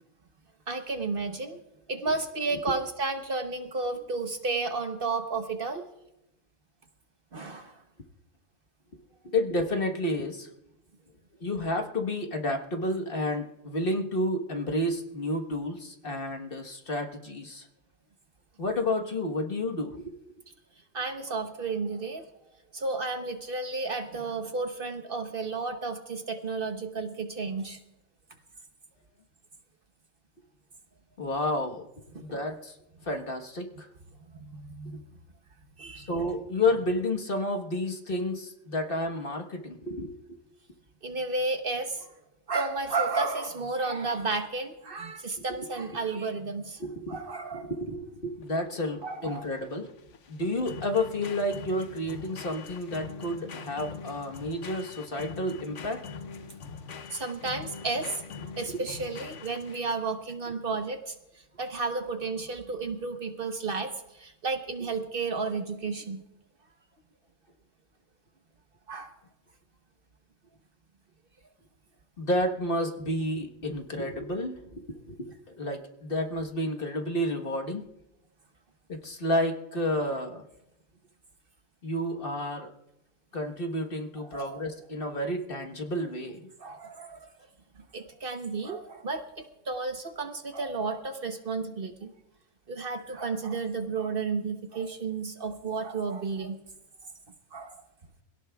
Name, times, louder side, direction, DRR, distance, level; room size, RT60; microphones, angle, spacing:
voice 1, 0.7-1.6 1.9-5.8 7.3-7.8 20.9-22.2 22.7-27.8 32.1-32.3 34.3-35.0 35.8-36.1 41.0-42.1 42.5-46.8 47.1-47.7 49.0-49.5 57.1-58.2 58.6-61.1 61.6-66.2 68.9-69.1 84.3-84.6 86.6-87.3 87.9-92.1 92.7-96.6 97.5-97.8, right 3 dB, 50° right, 6 dB, 1.1 m, -32 dB
voice 2, 9.2-10.5 11.4-17.7 18.6-20.2 31.2-31.9 32.2-32.7 33.0-33.9 36.0-40.4 45.4-45.5 46.8-47.2 47.5-49.9 50.3-56.0 72.2-77.8 78.9-80.4 81.8-82.7 83.3-86.4, left 1 dB, 50° left, 4 dB, 1.4 m, -31 dB
sound 1, 48.4-60.0, left 5 dB, 70° left, 1.2 m, -43 dB
24.5 x 17.0 x 2.3 m, 0.91 s
omnidirectional pair, 1.3 m